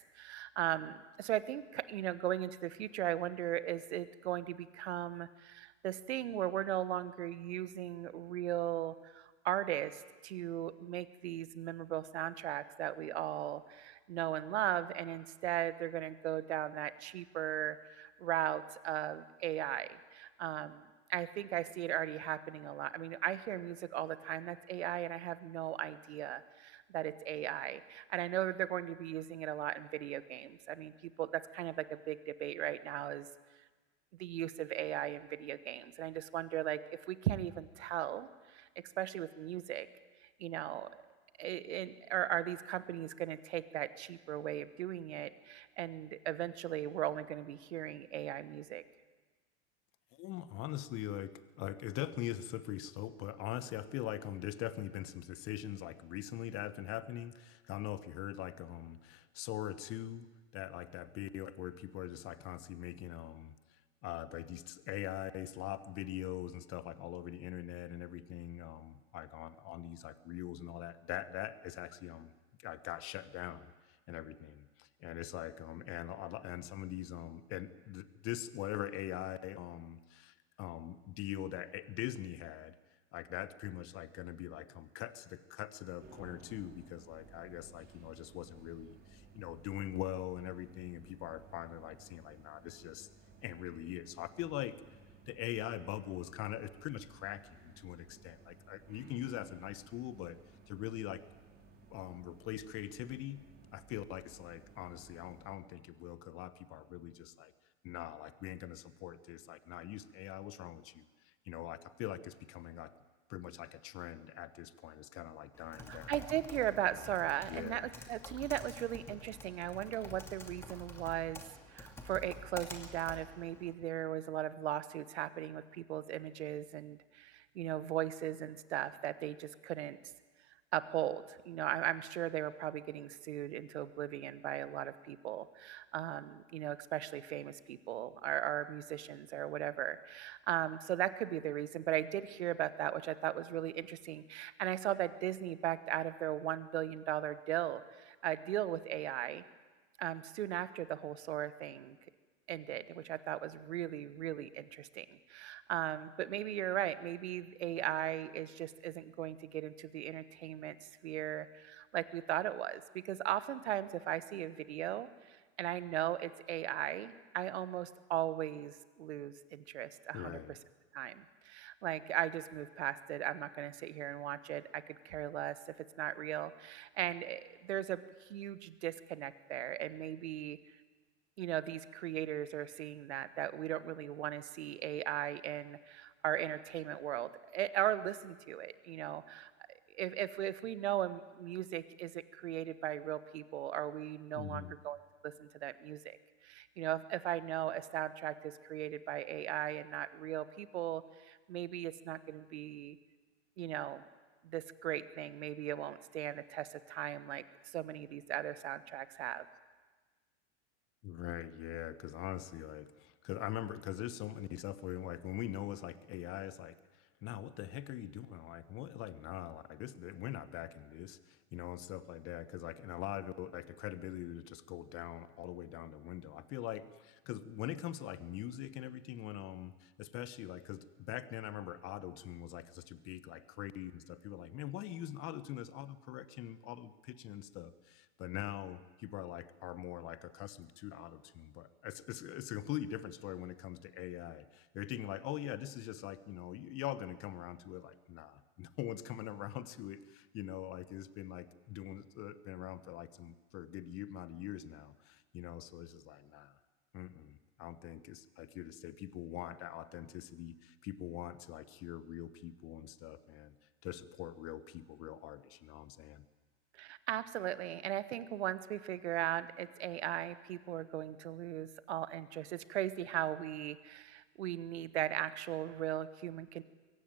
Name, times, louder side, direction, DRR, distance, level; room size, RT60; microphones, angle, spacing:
voice 1, 0.1-20.8 21.1-33.3 34.2-38.7 39.0-39.9 40.4-41.0 41.4-48.8 115.9-121.4 121.7-130.0 130.7-149.4 150.0-152.0 152.5-160.8 161.0-170.6 170.9-175.6 176.0-180.6 181.4-189.5 190.0-196.2 196.4-203.0 203.6-204.1 204.4-209.5 266.7-276.6, right 13 dB, 70° right, 15 dB, 1.3 m, -38 dB
voice 2, 50.1-60.3 60.5-72.3 72.6-82.8 83.1-93.1 93.4-94.7 95.3-100.4 100.7-101.2 101.9-103.4 103.7-107.5 107.8-112.9 113.3-116.1 116.9-117.1 117.5-117.9 170.1-170.6 194.3-194.7 211.0-256.6 256.9-263.6 263.8-266.2, left 13 dB, 40° left, 15 dB, 1.2 m, -43 dB
sound 1, 86.0-105.6, right 4 dB, 25° right, 3.9 m, -59 dB
Typing, 115.5-123.7, left 1 dB, 5° left, 2.5 m, -49 dB
23.0 x 16.5 x 9.1 m, 1.3 s
hypercardioid pair, 105°, 35 cm